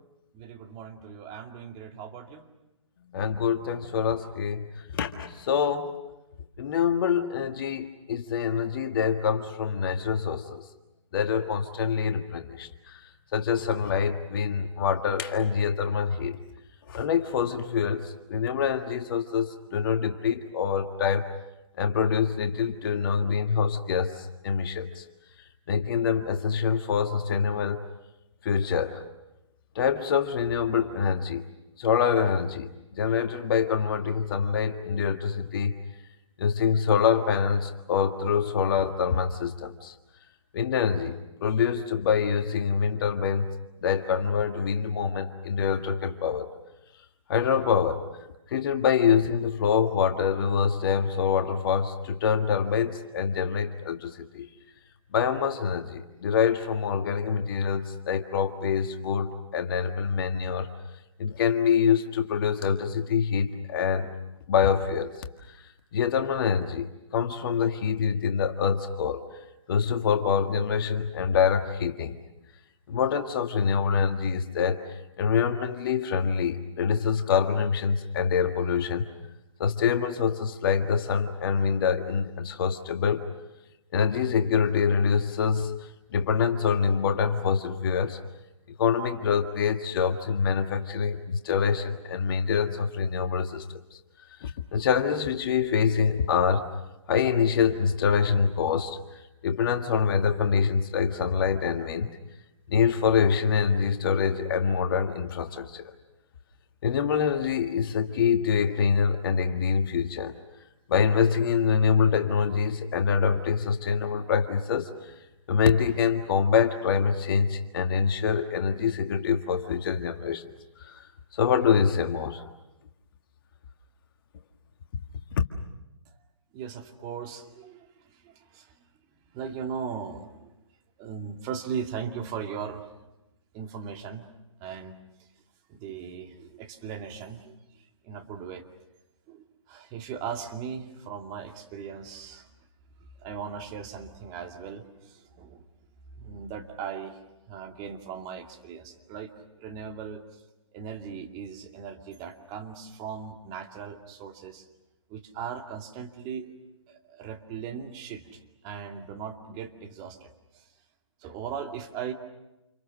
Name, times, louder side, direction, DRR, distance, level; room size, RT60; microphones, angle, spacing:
voice 1, 0.3-2.5 126.5-128.7 129.3-130.5 131.0-132.9 133.5-134.3 134.6-135.0 135.7-137.6 138.0-138.6 139.3-142.5 143.2-145.6 146.2-147.2 147.5-150.2 150.7-154.7 155.1-156.5 156.9-160.7 161.2-162.1, right 7 dB, 25° right, 4 dB, 2.3 m, -38 dB
voice 2, 3.1-6.0 6.6-10.6 11.1-13.0 13.3-16.4 16.9-21.3 21.8-25.0 25.7-27.8 28.4-29.0 29.8-31.4 31.8-32.7 33.0-35.8 36.4-39.9 40.5-43.4 43.8-46.5 47.3-54.5 55.1-60.7 61.2-64.1 64.5-65.1 65.9-69.2 69.7-72.1 72.9-79.1 79.6-83.2 83.9-85.7 86.1-88.2 88.8-94.0 94.4-96.6 97.1-99.0 99.4-102.1 102.7-105.9 106.8-110.3 110.9-115.1 115.5-120.4 120.8-121.0 121.3-122.4 125.3-125.4, left 6 dB, 45° left, 5 dB, 1.7 m, -25 dB
29.5 x 29.0 x 6.5 m, 0.95 s
figure-of-eight pair, 140°, 16 cm